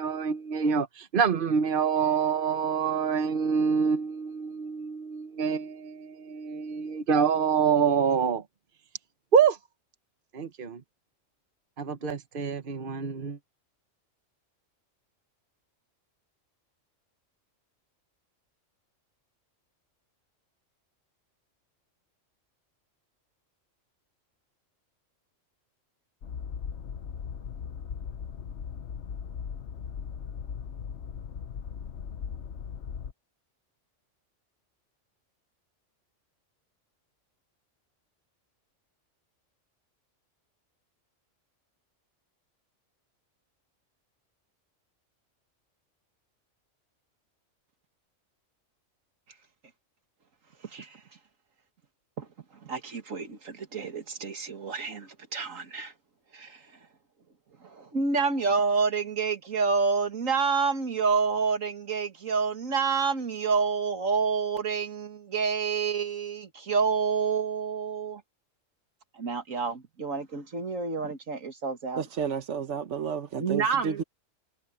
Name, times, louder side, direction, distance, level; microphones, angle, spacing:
voice 1, 0.0-8.4 9.3-9.6 10.3-10.8 11.8-13.4, right 6 dB, 45° right, 1.4 m, -26 dB
sound 1, 26.2-33.1, left 7 dB, 60° left, 1.2 m, -38 dB
voice 2, 50.6-51.0 52.2-55.9 56.3-56.8 57.6-68.2 69.1-72.1 73.4-74.0, right 5 dB, 90° right, 2.3 m, -28 dB
voice 3, 71.9-74.0, right 7 dB, 70° right, 1.3 m, -31 dB
omnidirectional pair, 1.3 m